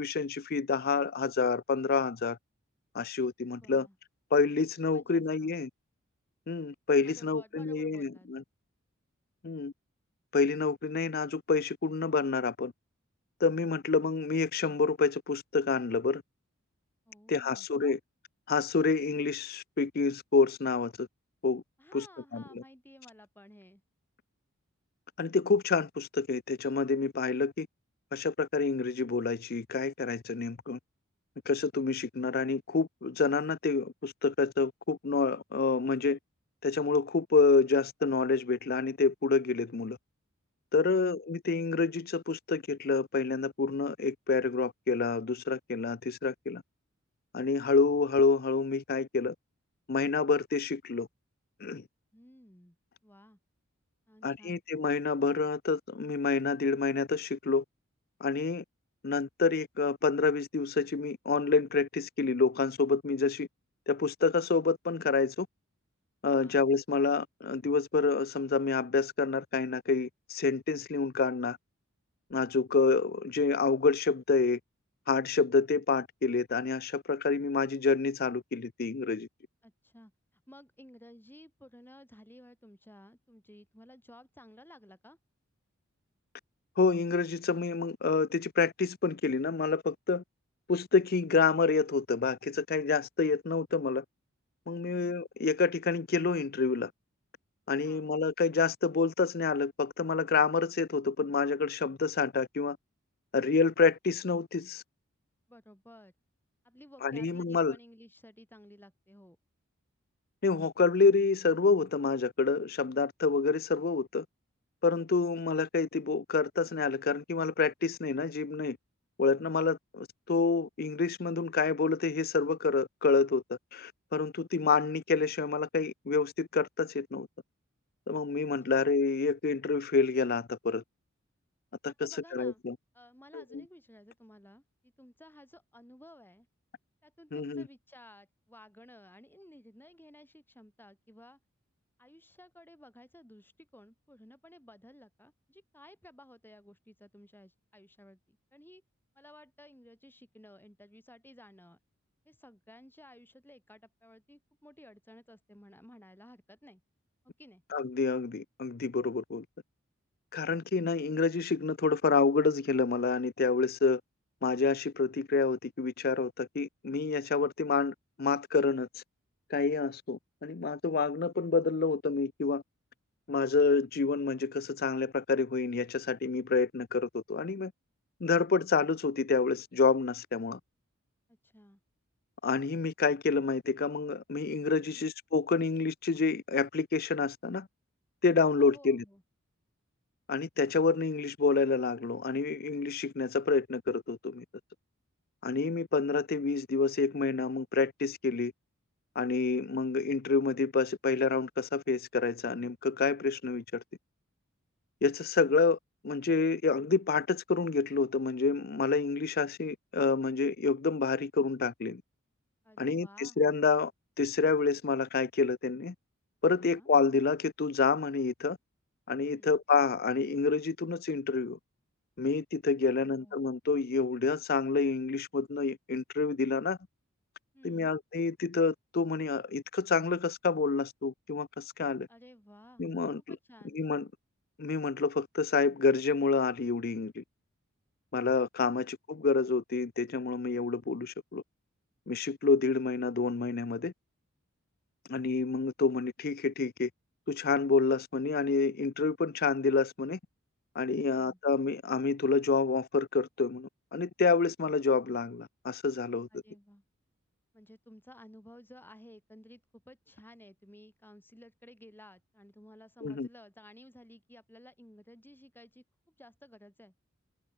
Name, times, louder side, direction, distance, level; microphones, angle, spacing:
voice 1, 0.0-2.4 2.9-3.9 4.3-5.7 6.5-8.4 9.4-9.7 10.3-12.7 13.4-16.2 17.3-18.0 18.5-21.1 21.4-21.6 21.9-22.1 22.3-22.6 25.2-27.7 28.1-30.8 31.5-36.2 36.6-40.0 40.7-46.6 47.3-49.3 49.9-51.1 51.6-51.8 54.2-57.6 58.2-58.6 59.0-63.5 63.9-65.5 66.2-71.6 72.3-74.6 75.1-79.3 86.8-90.2 90.7-94.0 94.7-96.9 97.7-102.8 103.3-104.8 107.0-107.8 110.4-114.3 114.8-118.8 119.2-127.3 128.1-130.8 131.8-132.8 133.3-133.6 137.3-137.6 157.7-159.4 160.3-164.0 164.4-169.0 169.5-172.6 173.3-177.7 178.2-180.6 182.4-187.7 188.2-189.0 190.3-194.4 195.4-198.5 199.2-203.8 205.0-205.8 206.0-212.0 212.8-213.9 214.2-215.9 216.4-218.6 219.1-221.6 222.2-226.8 227.6-232.1 232.8-233.4 233.7-234.1 234.6-237.2 238.1-241.4 242.1-243.9 245.1-246.9 247.3-250.2 250.8-256.3 263.0-263.3, left 4 dB, 45° left, 0.5 m, -28 dB
voice 2, 3.5-4.0 4.9-5.6 7.0-8.3 17.1-18.0 21.8-23.8 40.8-41.2 52.1-52.8 53.0-53.4 54.1-54.6 66.3-66.7 79.6-85.2 94.8-95.2 97.8-98.1 105.5-106.1 106.6-109.4 131.9-132.6 132.9-136.5 137.0-141.4 142.0-148.8 149.2-151.8 152.2-156.8 157.2-157.6 181.3-181.8 184.8-185.1 188.6-189.2 212.6-213.4 216.6-216.9 219.3-219.6 222.8-223.4 227.5-228.0 232.1-232.8 233.3-233.8 251.1-251.4 256.3-256.8 257.5-265.8 266.2-266.9, left 1 dB, 10° left, 3.7 m, -55 dB
head